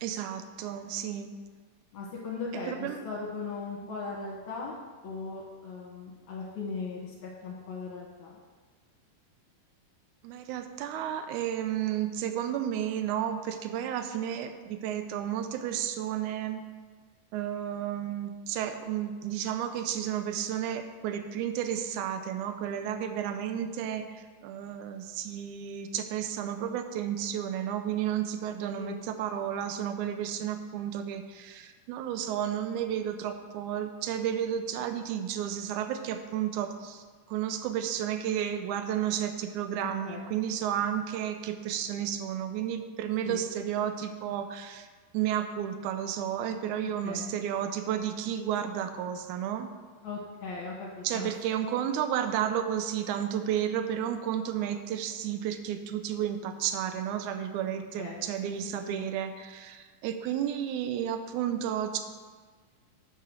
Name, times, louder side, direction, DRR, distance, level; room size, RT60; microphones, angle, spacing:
voice 1, 0.0-1.3 2.5-3.1 3.8-3.9 10.2-16.6 17.3-44.9 45.1-49.7 51.0-62.0, right 10 dB, 85° right, 8 dB, 1.7 m, -32 dB
voice 2, 1.9-4.8 5.0-8.4 28.8-29.0 39.8-40.3 43.2-43.4 46.8-47.3 50.0-51.3 58.0-58.3 58.8-59.1, left 4 dB, 65° left, -5 dB, 2.4 m, -38 dB
7.5 x 5.7 x 6.3 m, 1.5 s
omnidirectional pair, 4.0 m